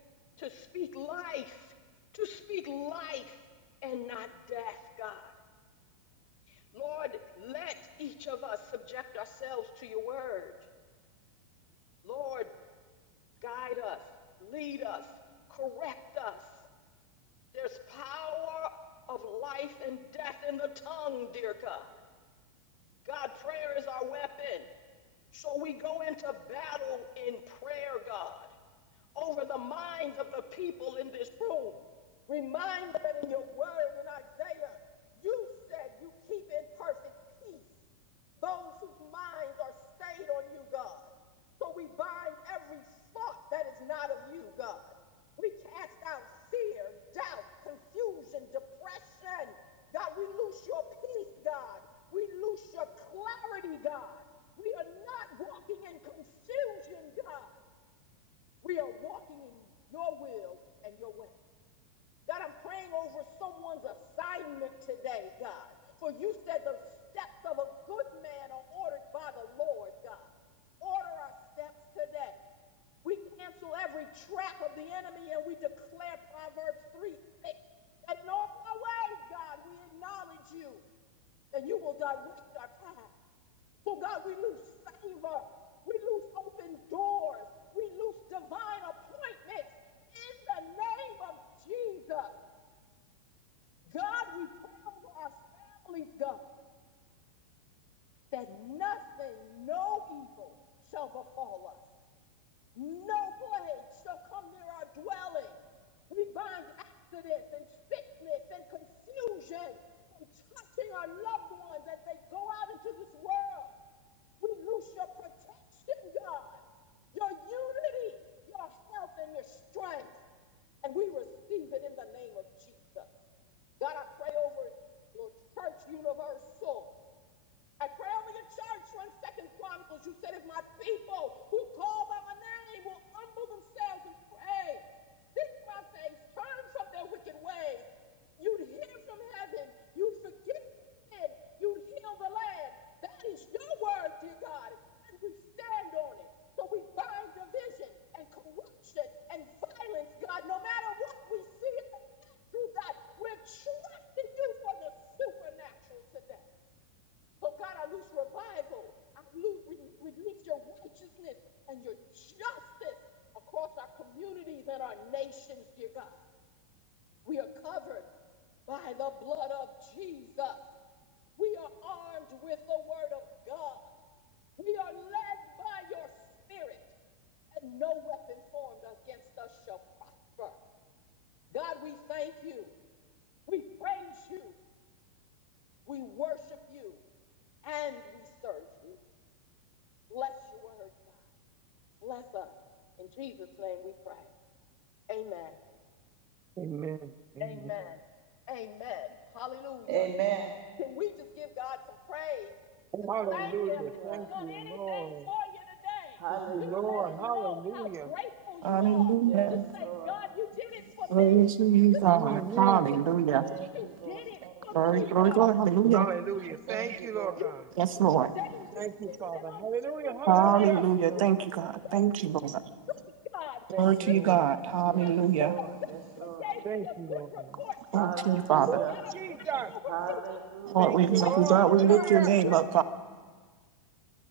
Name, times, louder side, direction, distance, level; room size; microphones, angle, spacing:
voice 1, 0.4-1.7 2.1-3.4 3.8-5.3 6.5-10.5 12.0-12.5 13.4-14.0 14.4-15.1 15.5-16.5 17.5-18.8 19.1-21.9 23.0-24.7 25.3-28.5 29.1-31.8 32.3-34.8 35.2-37.0 37.4-37.6 38.4-39.7 40.0-41.1 41.6-42.8 43.1-44.9 45.4-46.3 46.5-49.6 49.9-51.8 52.1-54.2 54.6-57.5 58.6-59.6 59.9-60.6 60.8-61.3 62.3-65.7 66.0-66.8 67.1-70.3 70.8-72.4 73.0-77.2 77.4-77.5 78.0-80.8 81.5-83.1 83.9-84.6 85.0-85.5 85.9-87.4 87.7-89.6 90.1-92.3 93.9-96.5 98.3-100.6 100.9-101.8 102.8-105.5 106.1-108.8 109.1-109.8 110.1-110.3 110.5-113.7 114.4-115.6 115.9-116.6 117.1-118.2 118.5-120.1 120.8-123.1 123.8-124.7 125.1-125.3 125.6-126.9 127.8-134.8 135.4-137.8 138.4-140.6 141.1-141.3 141.6-142.7 143.0-144.8 145.0-146.3 146.6-151.8 152.5-154.9 155.2-156.5 157.4-161.3 161.7-163.0 163.5-166.2 167.3-168.0 168.7-170.6 171.4-173.8 174.6-176.1 176.5-176.8 177.5-180.1 180.4-180.5 181.5-182.7 183.5-184.5 185.9-187.0 187.6-189.0 190.1-190.9 192.0-192.5 193.0-194.3 195.1-195.6 197.4-198.0 198.5-200.1 200.8-202.5 203.3-206.2 206.6-209.1 209.5-211.5 211.9-212.1 212.9-213.2 213.7-215.5 216.0-216.1 217.0-217.1 217.4-217.5 218.1-220.8 221.8-222.0 223.3-223.6 223.9-224.2 225.0-225.3 225.5-225.7 226.2-228.4 228.9-230.4 231.2-231.3 231.6-232.2 232.4-232.8, left 12 dB, 70° left, 1.0 m, -39 dB
voice 2, 196.6-197.6 202.9-205.3 206.5-208.1 212.1-212.9 215.8-217.6 218.8-220.8 221.6-221.7 223.7-224.5 226.6-227.3 228.7-228.9 229.1-229.7 230.8-232.3, right 8 dB, 15° right, 0.5 m, -35 dB
voice 3, 199.9-200.5 203.1-204.2 206.2-207.2 209.3-210.1 213.4-215.0 216.7-217.4 220.5-221.3 224.8-226.5 227.9-229.0 229.9-232.8, right 10 dB, 55° right, 2.0 m, -37 dB
voice 4, 208.6-209.6 211.1-213.5 214.7-216.1 216.9-217.0 217.8-218.3 220.3-222.6 223.8-225.5 227.9-228.7 230.7-232.8, right 11 dB, 80° right, 1.2 m, -24 dB
25.5 x 19.5 x 6.3 m
supercardioid pair, 150°, 17 cm